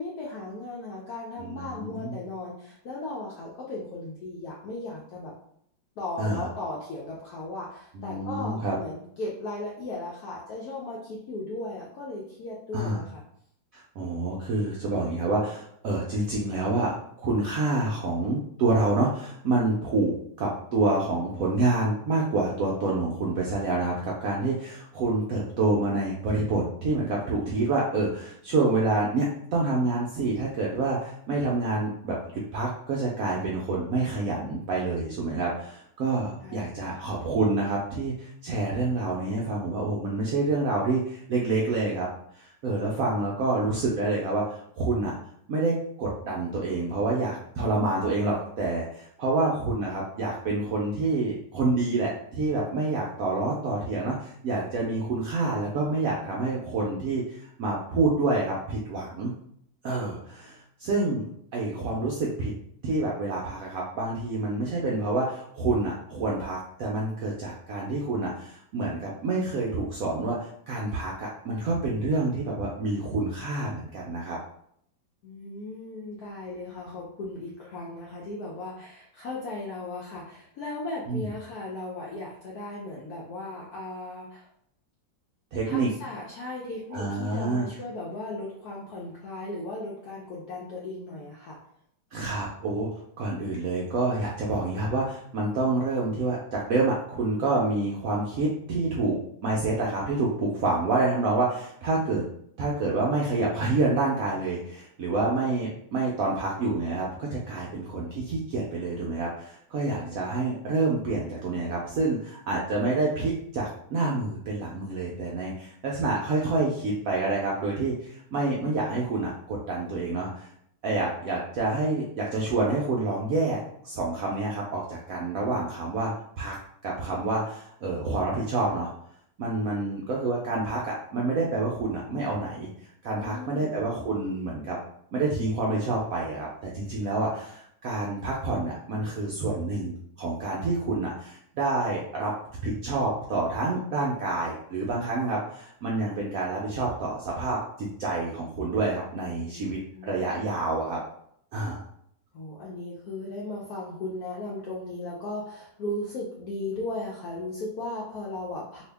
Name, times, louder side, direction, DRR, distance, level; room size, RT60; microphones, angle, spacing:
voice 1, 0.0-5.3 6.0-13.2 36.4-36.6 36.9-37.1 75.2-84.5 85.7-91.6 110.0-110.1 133.2-133.8 149.3-150.4 152.3-158.8, left 2 dB, 65° left, -4 dB, 1.0 m, -36 dB
voice 2, 1.4-2.2 6.2-6.5 7.9-8.8 12.7-13.0 13.7-16.9 17.2-42.1 42.3-45.1 45.5-59.3 59.8-62.5 62.8-70.4 70.7-74.4 81.1-81.3 85.5-85.9 86.9-87.7 92.1-92.9 93.2-102.2 102.6-120.5 120.8-123.6 123.8-126.6 126.8-128.9 129.4-134.8 135.1-142.3 142.6-151.0 151.5-151.8, right 2 dB, 75° right, -3 dB, 0.8 m, -28 dB
2.7 x 2.7 x 3.3 m, 0.70 s
omnidirectional pair, 2.0 m